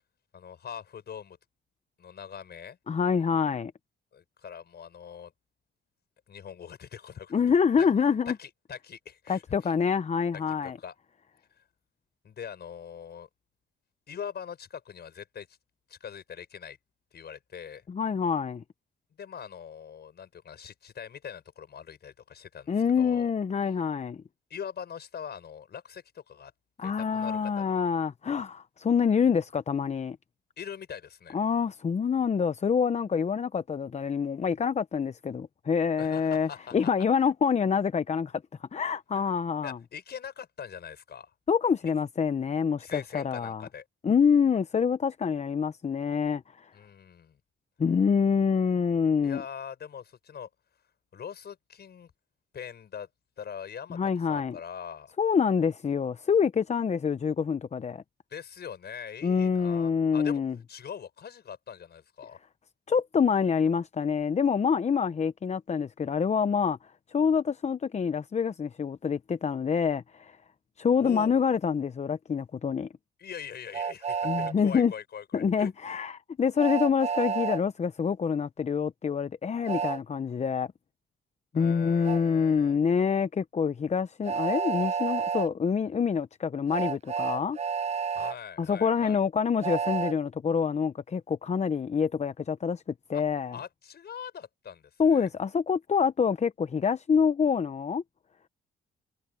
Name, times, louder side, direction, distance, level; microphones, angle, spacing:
voice 1, 0.3-1.4 2.0-2.8 4.1-5.3 6.3-7.4 7.8-7.9 8.3-9.7 10.3-10.9 11.6-11.7 12.2-13.3 14.1-15.5 15.9-16.8 17.1-17.8 19.2-23.3 24.5-26.5 26.8-27.7 30.6-31.4 36.0-36.7 39.1-39.2 39.6-41.3 42.8-43.8 46.7-47.4 49.2-50.5 51.1-52.1 52.5-53.1 53.4-55.1 58.3-60.4 60.7-62.4 71.0-71.3 73.2-76.0 81.5-82.8 88.1-89.2 93.1-93.2 93.5-95.3, left 8 dB, 55° left, 6.3 m, -42 dB
voice 2, 2.9-3.7 7.3-8.3 9.3-10.8 17.9-18.6 22.7-24.2 26.8-30.2 31.3-38.3 38.7-39.8 41.5-43.7 44.0-46.7 47.8-49.4 53.9-54.6 55.2-58.0 59.2-60.5 62.9-66.8 67.1-70.4 70.8-72.9 74.2-74.9 75.3-76.1 76.4-80.7 81.5-87.6 88.6-92.8 93.1-93.6 95.0-98.0, left 6 dB, 35° left, 0.8 m, -26 dB
Train, 73.7-74.5 76.6-77.6 79.7-80.0 82.0-82.2 84.2-85.5 86.7-88.3 89.6-90.1, right 6 dB, 35° right, 0.5 m, -30 dB
cardioid pair, 90°, 20 cm